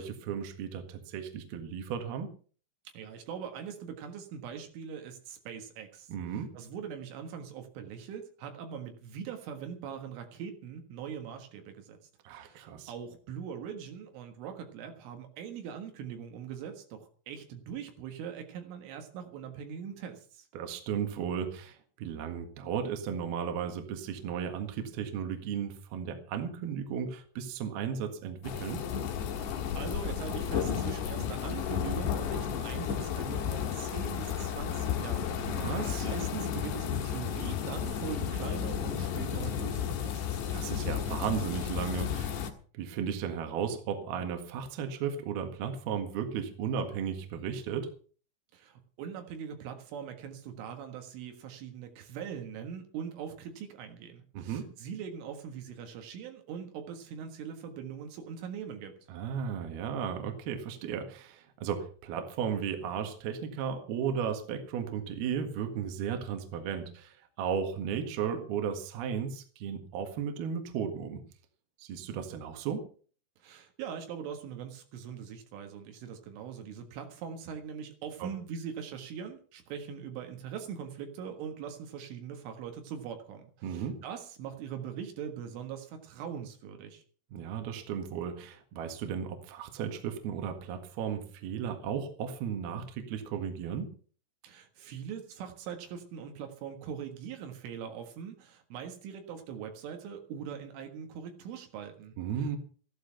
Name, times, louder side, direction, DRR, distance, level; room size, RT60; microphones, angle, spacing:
voice 1, 0.0-2.3 6.1-6.5 12.2-12.9 20.5-28.8 35.4-36.1 40.5-42.4 42.7-47.9 54.3-54.7 59.1-71.2 71.8-72.8 78.2-78.3 83.6-84.0 87.3-93.9 102.2-102.6, right 7 dB, 60° right, 6 dB, 3.3 m, -35 dB
voice 2, 2.9-6.1 6.5-12.0 12.3-20.5 29.4-40.4 48.5-59.0 73.4-87.0 94.4-102.6, right 7 dB, 75° right, 5 dB, 4.1 m, -42 dB
sound 1, 28.4-42.5, left 8 dB, 65° left, 3.3 m, -33 dB
14.5 x 12.0 x 5.8 m, 0.42 s
omnidirectional pair, 5.8 m